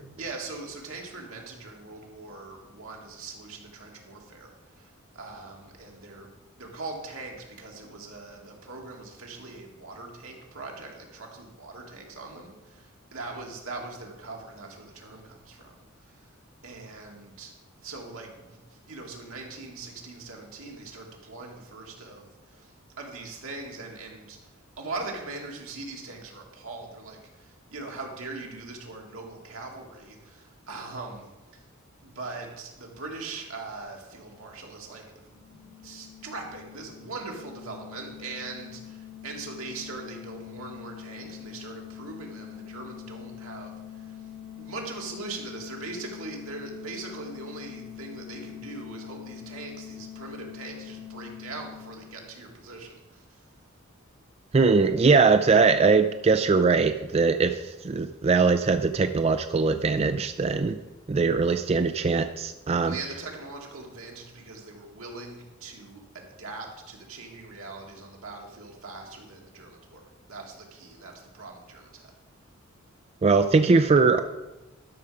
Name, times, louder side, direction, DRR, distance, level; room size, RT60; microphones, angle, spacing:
voice 1, 0.1-6.3 6.6-16.3 16.6-17.5 17.8-22.7 23.0-31.6 32.0-44.2 44.6-53.4 62.8-72.1, right 3 dB, 85° right, 0 dB, 2.0 m, -41 dB
sound 1, 35.2-52.7, left 11 dB, 10° right, 4.0 m, -44 dB
voice 2, 54.5-60.8 61.1-63.0 73.2-74.2, right 4 dB, 30° right, 9 dB, 0.3 m, -21 dB
12.5 x 5.8 x 4.9 m, 1.1 s
head